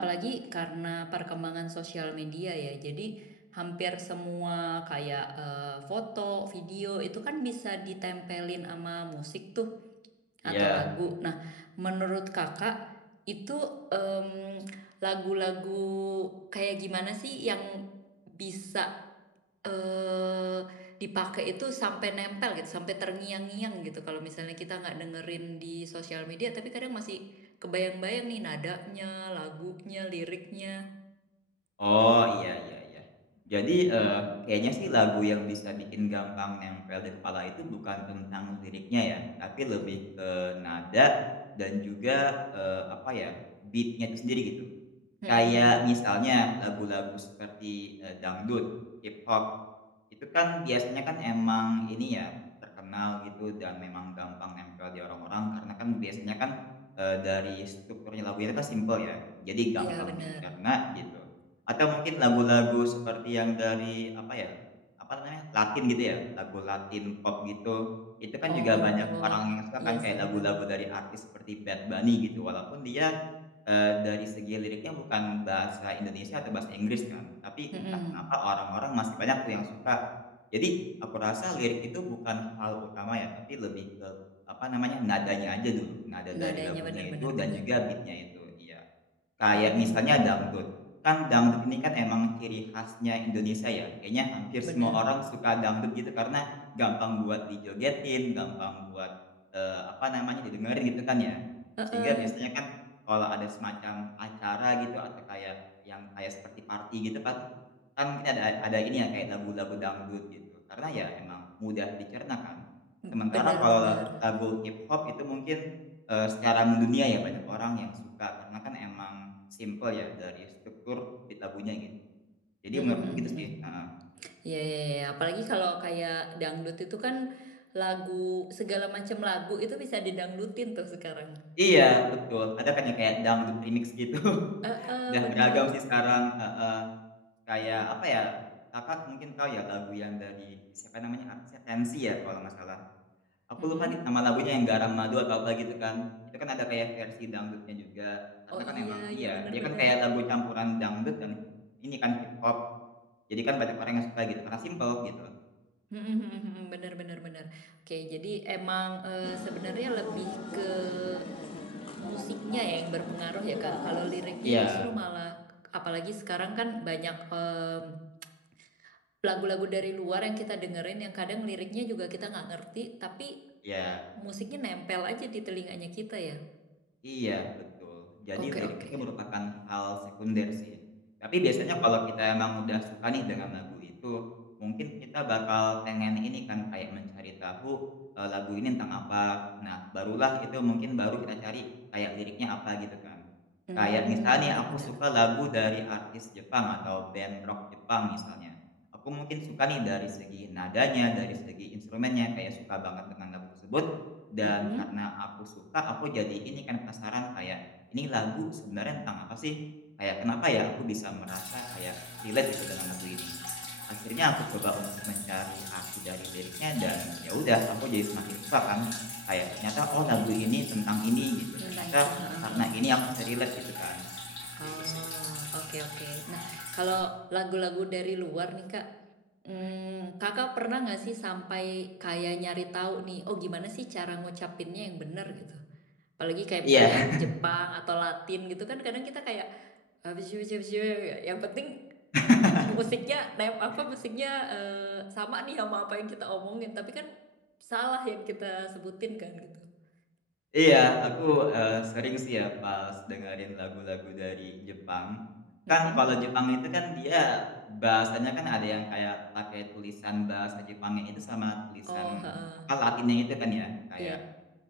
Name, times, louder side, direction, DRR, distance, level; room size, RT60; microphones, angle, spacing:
voice 1, 0.0-3.3 3.5-9.7 10.4-12.8 13.3-17.8 18.3-18.9 19.6-27.2 27.6-30.9 39.6-39.7 45.2-45.8 59.8-60.5 68.5-69.4 69.8-70.4 77.7-78.2 86.3-87.7 89.5-90.0 94.6-95.0 101.8-102.4 113.0-114.0 122.7-123.5 124.2-131.4 134.6-135.7 137.6-137.9 143.6-143.9 148.5-149.9 155.9-161.4 162.0-165.4 165.7-167.9 168.8-169.0 169.2-173.4 174.2-176.4 178.3-179.0 181.4-181.7 193.7-194.9 204.4-204.8 221.6-222.8 224.6-228.8 229.4-235.6 236.2-237.0 237.4-239.7 240.0-241.8 242.6-247.2 247.7-249.7 255.7-256.0 261.9-262.7 264.0-264.2, right 3 dB, 45° right, 10 dB, 0.4 m, -35 dB
voice 2, 10.4-10.8 31.8-33.0 33.5-41.1 41.5-43.3 43.6-44.7 45.3-47.3 47.6-48.6 49.3-49.4 50.3-52.3 52.8-56.6 57.0-57.7 58.1-60.3 60.5-61.3 61.7-64.5 65.1-67.9 68.2-71.0 71.5-73.1 73.7-77.3 77.6-77.7 78.1-80.0 80.5-80.7 81.1-84.1 84.6-88.8 89.4-90.6 91.0-96.4 96.7-99.1 99.5-101.4 101.9-102.7 103.1-105.6 105.9-106.3 106.7-107.5 108.0-110.4 110.8-112.6 113.1-115.7 116.1-117.9 118.2-119.3 119.6-120.5 120.9-121.0 121.4-121.9 122.6-123.9 131.6-134.4 134.8-136.9 137.5-138.3 138.7-140.6 140.9-141.2 141.7-142.8 143.6-146.1 146.4-148.2 148.5-151.4 151.8-152.2 152.4-152.5 153.3-155.3 164.4-164.9 173.6-174.0 177.0-180.8 181.2-184.2 184.6-187.8 188.2-191.6 191.9-193.3 193.8-197.5 197.9-198.6 199.0-203.8 204.3-205.3 205.7-207.6 207.9-209.6 210.0-212.0 212.2-213.3 214.0-218.9 219.3-221.4 221.8-222.1 222.4-224.1 224.6-225.1 236.6-237.3 242.1-242.8 250.5-255.2 255.7-262.3 262.7-264.2, left 2 dB, 50° left, 6 dB, 0.7 m, -30 dB
sound 1, 159.2-164.6, left 3 dB, 30° left, 0.4 m, -39 dB
Drip, 211.3-227.0, left 2 dB, 75° left, 1.9 m, -41 dB
6.8 x 5.5 x 4.8 m, 1.1 s
head